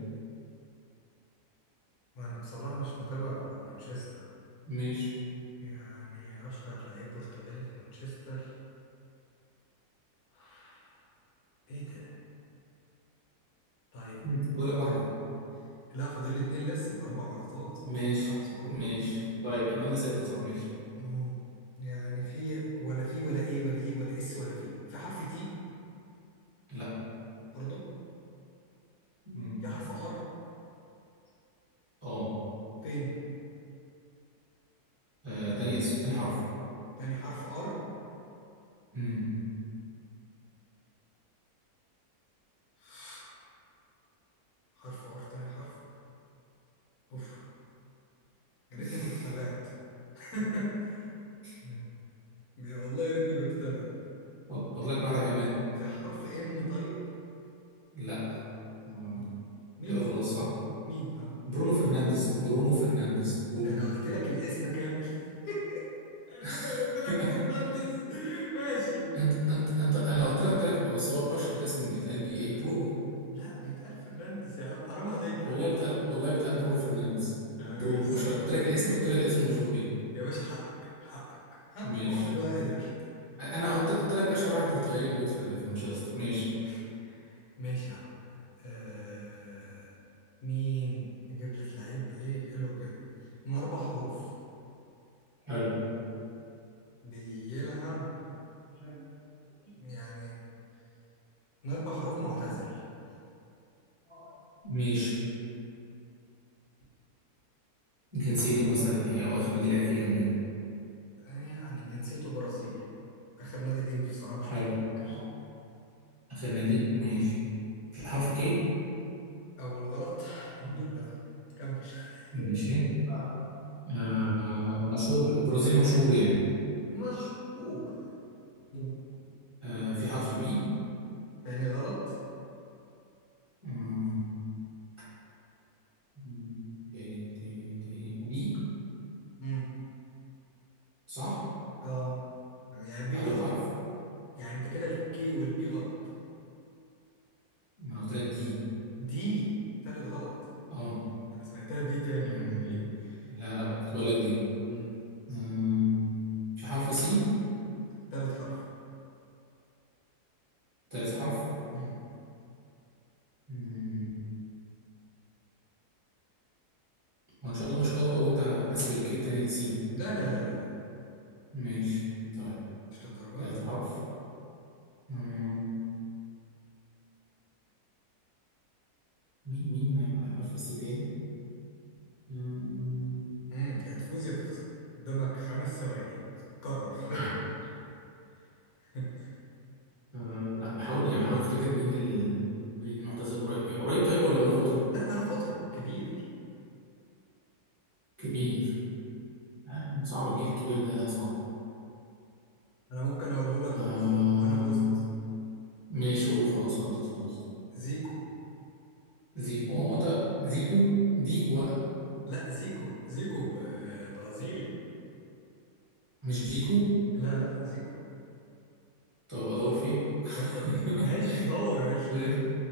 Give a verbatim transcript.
وانا بصراحة مش متابع مانشستر، ماشي. يعني اشهر لعيب برتغالي في مانشستر ايه ده؟ طيب. مم، فاضلك واحدة. لا، فاضل لي اتنين لسه، يبقى اربع غلطات. ماشي، واحد صفر. ماشي، طيب احنا قلنا ستة صح، ماشي. مم. يعني في ولا في ولا ايه ولا ايه ولا اس ولا في في حرف تي لا. برضو؟ في مم. حرف ار؟ اه. فين؟ آه، تاني اسم، تاني حرف. تاني حرف ار؟ مم. حرف ار تاني حرف؟ اوف، يا ريتني كنت تابعت. يا والله يا ريتني كنت تابعت. فاضلك واحدة كمان. في حرف ام طيب؟ لا. آه. كده مين؟ خلاص صح. مين اه؟ برونو فرنانديز، برونو فرنانديز، ده انا برونو. قلت لك الاسم كامل. قلت لك فرنانديز. ماشي. انت انت انت انا قلت لك ثلاث، بس هو اشهر اسم بيتقال بيه ايه؟ برونو. لا، بيتقال فرنانديز يا عم، حرام عليك. والله بيتقال، والله بيتقال برونو فرنانديز. يا عم برونو، مش ماشي. قلت لك الاسم، قلت لك الاسم مشهور ايه. يا باشا حقك حقك حقك، واحد ماشي. واحد يا باشا. انا قلت قلت لك اشهر واحد برتغالي موجود في في مانشستر، ماشي. ماشي يا عم. آه... مين اجيب لك لعيب بايه حلو كده؟ من اربع حروف. حلو. بيلعب يعني، من اربع حروف، معتزل. ماشي. جنسيته مثلا ايه، او اخر نادي لعب فيه كان مين؟ يعني جنسيته برازيلي. اخر نادي دي بصراحة مش حلو. متذكر. اخر نادي، ماشي. في حرف كي. اول غلط. يلا كمل. ماشي. آه، مشهور برازيلي، مشهور يعني. مشهور. آه، في حرف بي. تاني غلط. مم. تاني تاني تاني بي. امم صح. اه، يعني بي اخر غلط. حرف. يعني انت كده الكي والبي غلط. ما انا قلت لك دي. دي تالت غلط. اه. انا سمعتها بي تاني يعني دي. مم. لا لا، كنت بقول لك دي. امم مم. في حرف سي. تالت حرف. تالت حرف. امم مم. ما شاء الله ما شاء الله، وانت حاسب الك التاني دي سي. لا لا لا لا لا، ماشي طيب. مش للدرجة تالت دي. حرف. مم. مين مين حرف سي تاني؟ مم. امم يا تفوز يا تخسر، قدامك خمس ثواني، قرر. آه لا، بحاول يعني بحاول افتكر مين ال... مين معتزل قريب، يعني قريب طيب ولا بقاله فترة؟ لا، بقاله فترة كبير. كبير. آه صعب، الجيل الكبير ده صعب. انا ممكن اقوله لك وانا وانا آه فزت. ماشي، قول خلاص، خلاص خلاص. زيكو. زيكو، اه ما انت زيكو. ديكو بقى. لا، زيكو زيكو آه برازيلي. مش ديكو. لا لا لا، زيكو. طب ادور فين؟ دور. ماشي دور يا باشا.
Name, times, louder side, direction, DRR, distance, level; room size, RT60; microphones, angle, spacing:
voice 1, 2.1-4.3 5.6-8.5 10.3-10.9 11.7-12.1 13.9-14.2 14.6-15.0 15.9-18.8 21.0-21.4 21.8-25.5 27.5-27.9 29.6-30.2 32.8-33.1 37.0-37.8 42.8-43.3 44.7-45.7 47.1-47.4 48.7-49.7 50.1-51.1 51.6-51.8 52.6-53.9 55.8-57.0 59.1-59.3 59.8-60.1 60.8-61.3 63.5-65.9 66.3-69.1 72.5-72.7 73.3-75.6 77.6-78.3 80.1-81.4 81.7-82.9 86.6-88.1 88.6-89.9 90.4-93.0 93.2-94.3 97.0-98.1 99.6-100.4 101.6-102.8 111.2-112.8 113.4-114.5 115.1-115.2 119.6-121.2 121.6-122.3 126.9-127.9 128.7-129.0 131.4-132.2 139.4-139.7 141.8-142.2 142.7-143.5 144.4-145.9 149.0-150.4 151.3-153.3 154.7-155.0 158.1-158.6 161.7-162.0 169.9-170.7 173.0-173.6 183.5-184.6 185.0-186.2 186.6-187.3 188.8-189.3 194.9-196.2 202.9-204.8 207.7-208.2 210.4-210.7 212.3-214.7 217.2-217.9 220.3-220.7 221.0-222.1, right 2 dB, 70° left, -6 dB, 1.2 m, -36 dB
voice 2, 4.6-5.1 14.2-15.1 17.9-18.3 18.7-20.6 26.7-27.1 29.3-29.6 32.0-32.4 35.2-36.4 38.9-39.4 48.8-49.0 51.4-51.5 54.5-55.7 57.9-58.4 58.8-59.3 59.9-60.5 61.5-63.8 66.4-66.7 67.1-67.4 69.1-73.0 75.4-77.3 77.7-79.9 81.8-82.3 83.4-86.5 95.5-95.9 98.8-99.0 104.1-104.3 104.6-105.2 108.1-110.4 114.4-115.3 116.3-117.3 117.9-118.6 120.6-121.0 122.3-123.4 123.8-126.5 129.6-130.7 133.6-134.3 136.2-138.7 141.1-141.5 143.1-143.6 147.8-148.8 150.7-151.1 152.2-152.8 153.3-154.4 155.3-156.2 156.6-157.3 160.9-161.4 163.5-164.2 167.4-169.9 171.5-172.0 172.4-172.6 173.4-173.8 175.1-175.8 179.4-181.1 182.3-183.3 187.1-187.3 190.1-194.8 198.2-198.8 199.7-201.3 203.7-205.1 205.9-207.4 209.3-211.7 216.2-217.0 219.3-221.4 222.1-222.3, equal, 25° right, -13 dB, 0.8 m, -30 dB
2.8 x 2.2 x 2.7 m, 2.6 s
omnidirectional pair, 1.7 m